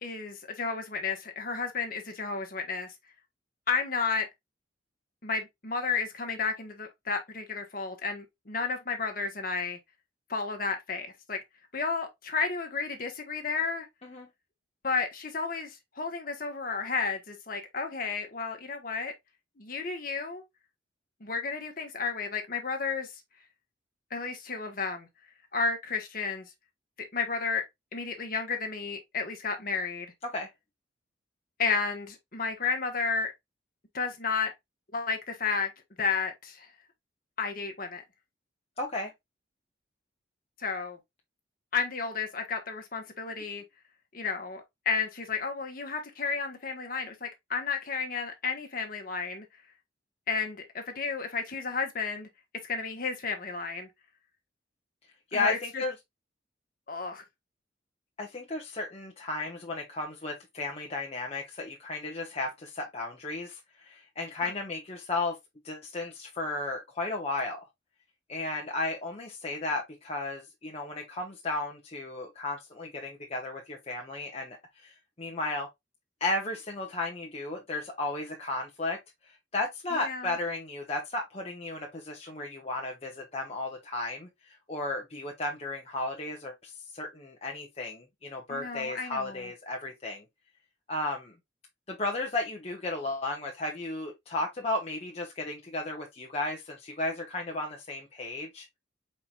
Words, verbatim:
is a Jehovah's Witness. Her husband is a Jehovah's Witness. I'm not. My mother is coming back into the, that particular fold, and none of my brothers and I follow that faith. Like, we all try to agree to disagree there, mm-hmm. but she's always holding this over our heads. It's like, okay, well, you know what? You do you. We're going to do things our way. Like, my brothers, at least two of them, are Christians. My brother, immediately younger than me, at least got married. Okay. And my grandmother does not like the fact that I date women. Okay. So, I'm the oldest. I've got the responsibility, you know, and she's like, oh, well, you have to carry on the family line. It was like, I'm not carrying on any family line. And if I do, if I choose a husband, it's going to be his family line. Yeah, I think just, there's... Ugh. I think there's certain times when it comes with family dynamics that you kind of just have to set boundaries and kind of make yourself distanced for quite a while. And I only say that because, you know, when it comes down to constantly getting together with your family, and meanwhile, every single time you do, there's always a conflict. That's not yeah. bettering you. That's not putting you in a position where you want to visit them all the time or be with them during holidays or certain anything, you know, birthdays, no, holidays, everything. Um, the brothers that you do get along with, have you talked about maybe just getting together with you guys since you guys are kind of on the same page?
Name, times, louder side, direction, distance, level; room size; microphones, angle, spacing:
voice 1, 0.0-2.9 3.7-4.3 5.2-9.8 10.3-11.4 11.7-13.9 14.8-19.1 19.6-20.4 21.2-23.1 24.1-25.1 25.5-26.5 27.1-27.6 27.9-30.1 31.6-33.3 33.9-34.5 34.9-35.7 36.0-36.7 37.4-38.0 40.6-41.0 41.7-43.6 44.1-49.5 50.3-52.3 52.6-53.9 55.3-55.8 56.9-57.2 64.4-64.5 79.9-80.3 88.5-89.5, left 5 dB, 50° left, 1.3 m, -32 dB
voice 2, 38.8-39.1 55.3-55.9 58.2-65.4 65.6-67.7 68.3-74.9 75.2-75.7 76.2-79.0 79.3-90.2 90.9-91.3 91.9-98.7, left 2 dB, 35° left, 0.9 m, -34 dB
4.9 x 4.4 x 2.4 m
head